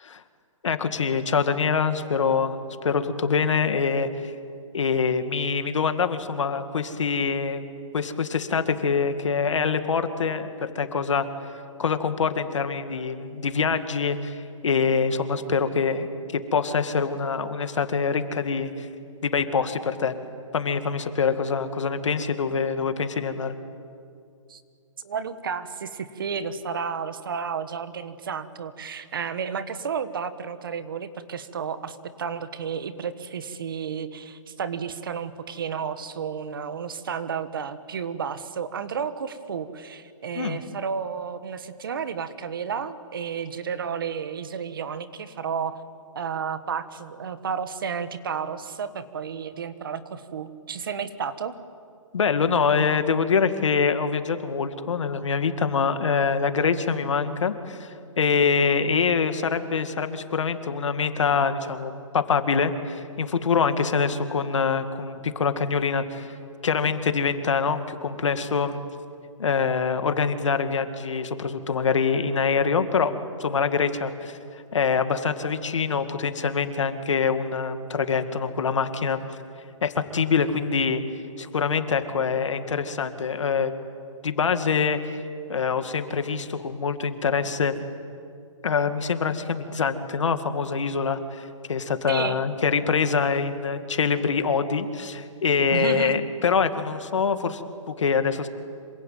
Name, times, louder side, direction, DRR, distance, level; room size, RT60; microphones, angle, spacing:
voice 1, 0.6-2.6 2.8-4.3 4.7-7.6 7.9-11.3 11.8-16.1 16.3-18.9 19.2-20.2 20.5-23.5 40.4-40.6 52.1-66.3 66.6-68.8 69.4-73.1 73.4-74.4 74.7-79.2 79.8-81.0 81.4-83.8 84.2-85.1 85.5-87.7 88.6-98.5, left 5 dB, 65° left, 9 dB, 2.2 m, -25 dB
voice 2, 25.0-45.8 46.1-51.5 92.1-92.4 95.7-96.2, right 6 dB, 40° right, 12 dB, 1.4 m, -32 dB
26.5 x 24.0 x 9.2 m, 2.4 s
hypercardioid pair, 175°, 17 cm